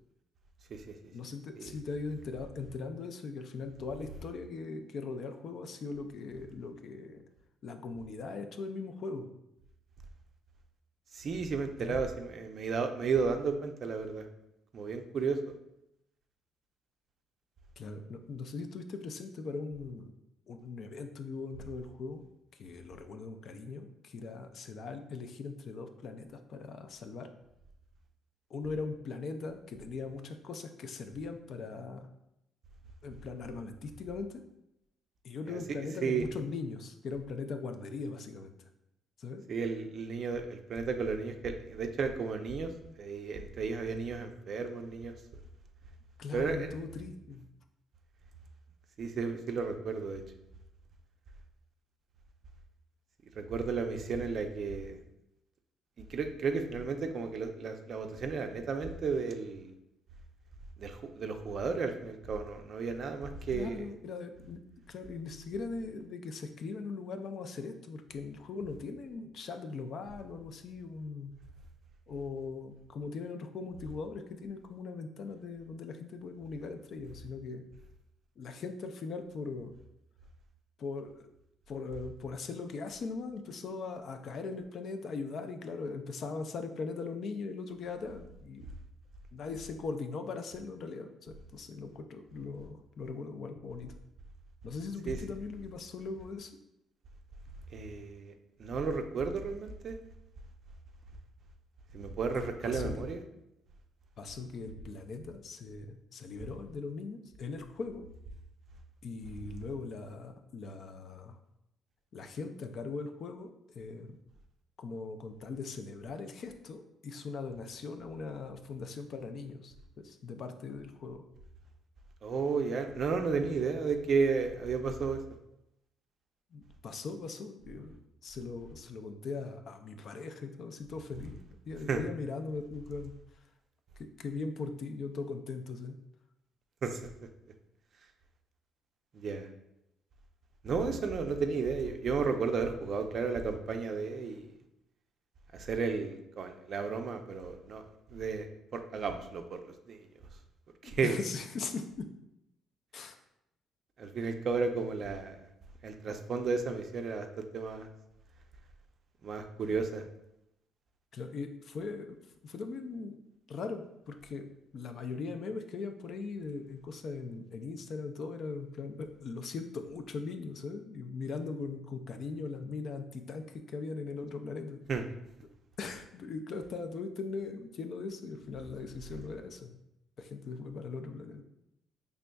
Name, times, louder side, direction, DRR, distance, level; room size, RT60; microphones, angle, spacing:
voice 1, 1.1-7.2 7.6-9.3 11.8-12.0 17.8-20.1 20.5-22.2 22.6-27.3 28.5-32.1 33.0-34.4 35.2-38.5 39.2-39.4 46.2-47.4 63.5-64.6 64.9-71.3 72.1-77.6 78.4-79.7 80.8-81.3 81.7-88.7 89.3-93.9 94.6-96.5 102.3-103.1 104.2-108.1 109.0-111.4 112.1-114.2 114.8-121.2 126.5-128.0 128.2-133.1 134.0-135.9 150.8-152.1 152.9-153.2 161.1-162.2 162.4-163.2 163.5-164.5 164.7-174.8 175.8-179.8 180.2-181.4, left 4 dB, 50° left, 7 dB, 0.4 m, -40 dB
voice 2, 11.1-14.3 14.7-15.5 35.5-35.6 36.0-36.2 39.5-42.7 43.0-45.1 46.3-46.7 49.0-50.2 53.4-55.0 56.0-59.7 60.8-63.9 95.0-95.2 97.7-98.3 98.6-100.0 101.9-103.2 122.2-125.2 131.9-132.0 136.8-137.0 139.1-139.5 140.6-144.5 145.5-147.8 148.1-148.5 148.7-150.1 150.8-151.2 154.0-155.4 155.8-157.9 159.2-160.0 174.9-175.0, right 4 dB, 45° right, 6 dB, 0.4 m, -33 dB
5.0 x 3.4 x 2.2 m, 0.84 s
cardioid pair, 130°, 0 cm